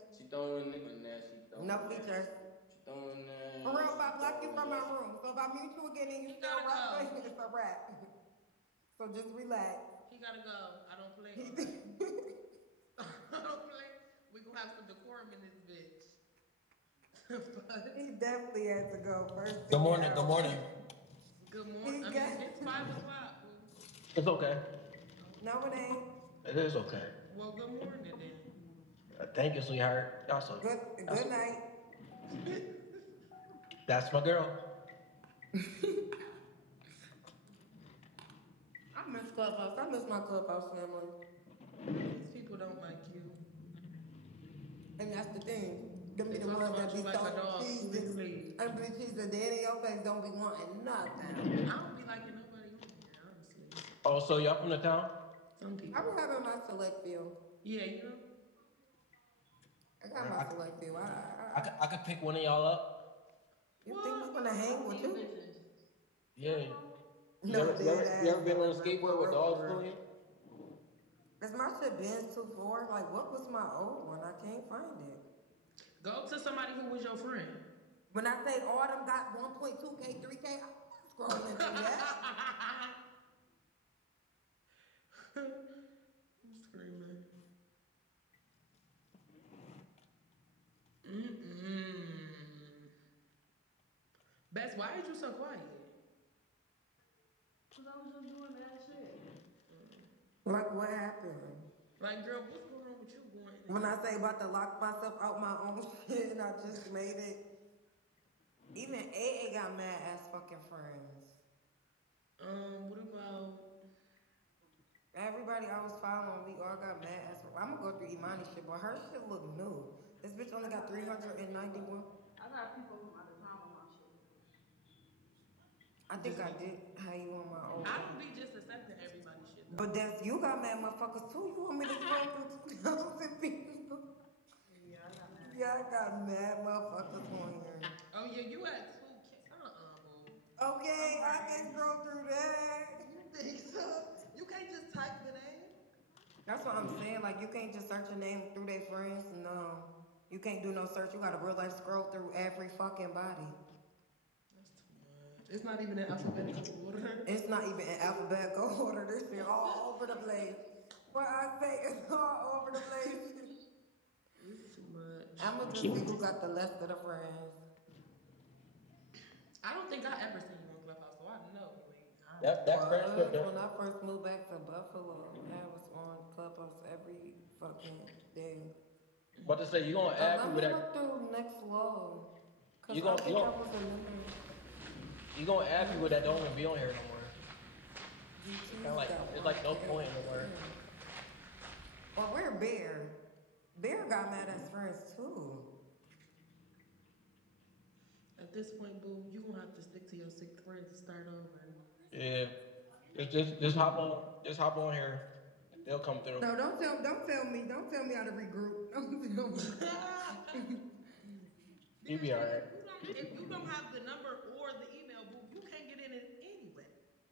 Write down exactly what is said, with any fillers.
She throwing nigga nasty. No features. She throwing nasty. For real, if I block you from my room. So if I mute you again and you still rap, it's a rap. So just relax. He gotta go. I don't play. I don't play. We gonna have some decorum in this bitch. He definitely had to go first. Good morning. Good morning. Good morning. I mean, it's five o'clock. It's okay. No, it ain't. It is okay. Well, good morning then. Uh, thank you, sweetheart. Also. Good. Good also. Night. That's my girl. I miss Clubhouse. I miss my Clubhouse family. These people don't like you. And that's the thing. Them be the ones that be throwing cheese and be cheese and dead in your face don't be wanting nothing. I don't be liking nobody either, honestly. Oh, so y'all from the town? Some people. I be having my select feel. Yeah, you know? I got my I, select feel. I, I, I, I, I could pick one of y'all up. You what? Think we're gonna hang with you? Yeah. No, you, ever, you, ever, you ever been on a skateboard with dogs pulling you? Is my shit been too far? Like, what was my old one? I can't find it. Go to somebody who was your friend. When I say all them got one point two K, three K, I'm scrolling through that. I'm screaming. Mm-mm. Bess, why are you so quiet? Because I was just doing that shit. Like, what happened? Like, girl, what's going on with you going? When I say about to lock myself out my own shit and I just made it. Even A A got mad ass fucking friends. Um, what about everybody I was following? We all got mad ass. I'm gonna go through Imani shit, but her shit look new. This bitch only got three hundred ninety-one. I got people from out of town on my shit. I think just I did how you on my own. I don't be just accepting everybody's shit. Though. But that's you got mad motherfuckers too. You want me to scroll through two thousand people? Yeah, I got mad. Yeah, I got mad motherfuckers on here. Oh yeah, you had two kids. Uh-uh, boo. Okay, I can scroll through that. You think so? You can't just type the name? That's what I'm saying. Like, you can't just search a name through their friends. No. You can't do no search. You gotta real life scroll through every fucking body. It's not even in alphabetical order. It's not even in alphabetical order. This shit all over the place. What I say is all over the place. It's too much. I'm gonna just see who got the left of the friends. I don't think I ever seen you on Clubhouse, so I know. That, that well, when I first moved back to Buffalo, I was on Clubhouse every fucking day. What to say? You gonna add me with that? I'm gonna look through next low. You gonna you gonna, you gonna add people that don't even be on here no more. Kind of like it's like no point anymore. Well, we're Bear. Bear got mad as friends too. At this point, boo, you gonna have to stick to your six friends to start over. Yeah, just just just hop on, just hop on here. They'll come through. No, don't tell, don't tell me, don't tell me how to regroup. Don't tell me. You be alright. If you don't have the number or the email, boo, you can't get in it anyway.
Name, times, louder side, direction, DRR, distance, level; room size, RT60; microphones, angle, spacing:
voice 1, 0.2-2.1 2.9-3.9 4.2-4.8, left 1 dB, 20° left, 3 dB, 0.9 m, -45 dB
voice 2, 1.6-2.3 3.6-8.1 9.0-9.8 11.3-12.3 17.9-20.6 21.8-22.7 25.4-26.0 30.6-31.6 35.5-36.4 36.8-37.1 37.5-37.6 38.9-41.1 45.0-45.8 46.1-47.3 47.6-48.0 48.6-51.5 55.9-57.3 60.0-61.7 63.9-65.2 67.4-69.8 71.4-75.2 78.1-82.2 100.5-101.7 103.7-107.4 108.8-111.2 115.1-119.9 120.2-122.0 126.1-128.1 129.7-134.0 135.4-137.9 140.3-143.0 146.5-149.9 150.3-153.5 157.3-160.6 161.1-163.2 165.4-167.5 172.7-177.3 177.6-178.1 178.4-178.7 180.2-182.3 182.9-184.4 185.8-186.4 186.8-186.9 188.3-190.8 192.2-193.1 193.8-195.7 202.0-202.3 203.0-203.2 205.7-205.9 206.4-209.7 210.5-210.8 211.1-211.8, right 3 dB, 55° right, 8 dB, 0.7 m, -39 dB
voice 3, 6.3-7.1 10.1-11.7 13.0-13.9 14.3-16.1 17.1-17.9 21.4-23.7 25.1-25.7 27.3-28.5 32.2-33.0 41.9-43.4 46.3-48.6 51.7-53.8 55.6-56.1 57.6-58.2 63.9-64.3 67.5-68.0 75.8-77.6 81.3-83.0 84.7-85.8 86.4-87.2 91.0-92.9 94.5-95.9 99.7-100.1 102.0-103.9 106.7-106.9 112.4-113.9 126.1-126.5 127.8-129.9 138.1-140.3 142.9-144.1 144.3-145.7 154.5-157.3 158.0-158.5 159.3-159.8 160.1-160.4 160.9-161.0 162.7-163.2 163.6-163.7 164.4-165.5 167.9-168.0 169.1-172.4 179.4-179.9 198.4-201.7 202.9-203.1 209.5-210.7 212.0-216.9, right 3 dB, 90° right, 6 dB, 0.9 m, -45 dB
voice 4, 19.7-20.6 22.8-23.0 23.8-25.5 25.9-26.0 26.4-27.3 27.8-27.9 28.2-28.7 29.1-30.6 31.1-31.2 32.0-32.6 33.3-35.2 37.7-38.0 38.3-38.4 41.6-42.2 42.5-42.6 43.3-45.4 45.8-46.2 51.2-51.7 52.8-52.9 53.7-55.1 60.1-60.5 60.9-61.2 61.5-62.8 66.4-66.7 67.5-70.0 70.4-70.8 80.1-80.3 89.5-89.8 99.2-99.3 108.7-108.8 118.4-118.5 127.5-127.9 131.8-132.3 137.2-137.6 137.8-137.9 146.8-147.1 156.2-156.6 165.7-166.2 167.9-168.0 172.4-173.5 175.1-175.7 177.8-177.9 179.5-180.7 182.9-183.5 184.7-187.3 188.7-190.5 202.1-202.5 203.1-205.2 205.9-206.4 212.1-212.6 213.0-213.6, left 4 dB, 35° left, 10 dB, 0.4 m, -36 dB
voice 5, 64.6-65.6 66.3-66.9 97.8-99.2 113.2-113.3 120.6-121.9 122.4-124.1 124.5-124.6 134.6-135.9 141.0-141.8, left 1 dB, 70° left, 3 dB, 1.3 m, -50 dB
sound 1, 183.4-192.4, right 1 dB, 10° right, 0.6 m, -51 dB
10.5 x 5.5 x 5.2 m, 1.3 s
head